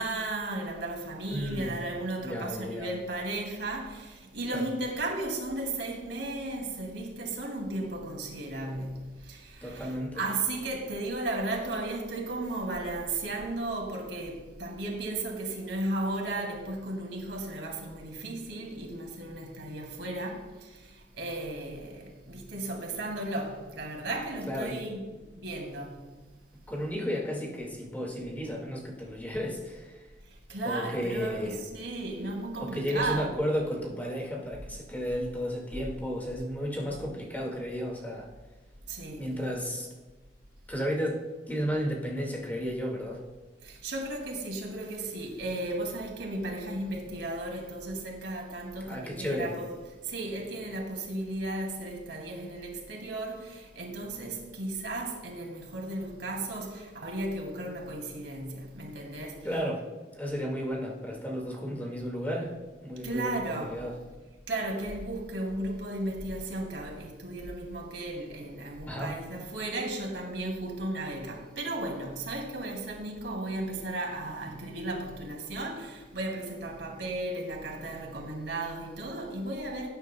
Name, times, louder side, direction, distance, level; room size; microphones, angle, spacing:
voice 1, 0.0-26.0 30.2-33.3 38.9-39.3 43.6-49.7 50.0-59.5 63.0-63.8 64.5-79.9, right 2 dB, 85° right, 2.5 m, -35 dB
voice 2, 1.3-1.7 2.2-2.9 4.5-4.7 9.6-10.2 24.4-24.8 26.7-30.1 30.6-31.6 32.6-38.3 39.2-39.9 40.7-43.2 48.8-49.6 59.4-62.5 62.8-63.9 68.9-69.2, equal, 10° left, 2.0 m, -33 dB
18.5 x 9.3 x 2.3 m
head